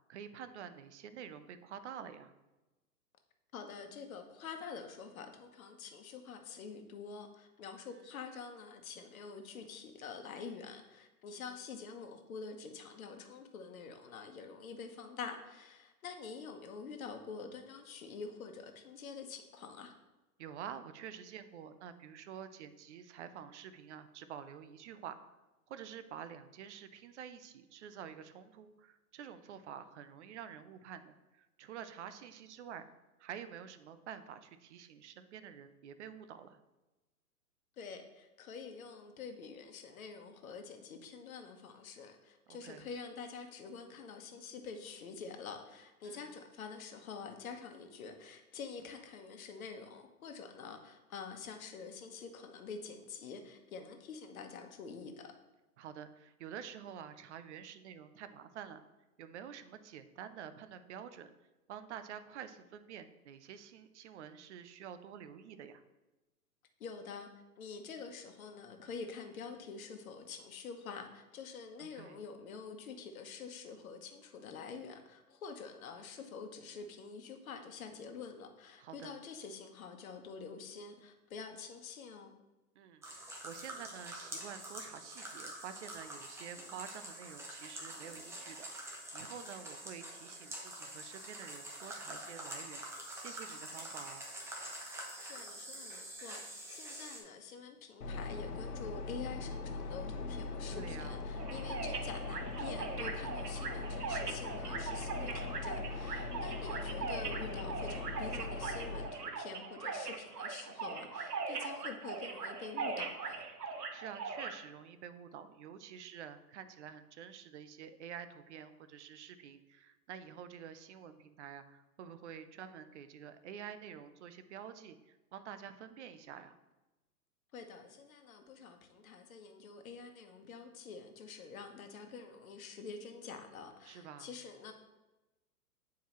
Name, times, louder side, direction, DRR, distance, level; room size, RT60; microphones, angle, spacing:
voice 1, 0.1-2.3 20.4-25.2 25.7-32.8 33.2-36.6 42.5-42.9 46.0-46.3 55.8-58.8 59.2-61.3 61.7-65.8 71.8-72.2 78.8-79.2 82.8-92.8 93.1-94.3 100.7-101.2 106.2-106.4 113.7-126.6 133.9-134.3, right 8 dB, 50° right, 11 dB, 0.7 m, -49 dB
voice 2, 3.5-19.9 37.8-55.3 66.8-67.3 67.6-82.3 95.2-113.4 127.5-134.7, left 5 dB, 60° left, 6 dB, 1.1 m, -47 dB
sound 1, 83.0-97.2, right 1 dB, 5° right, 0.7 m, -46 dB
sound 2, 98.0-109.1, left 3 dB, 85° left, 0.9 m, -40 dB
sound 3, 101.4-114.5, right 4 dB, 90° right, 1.0 m, -41 dB
8.8 x 4.7 x 3.1 m, 1.1 s
hypercardioid pair, 125°, 46 cm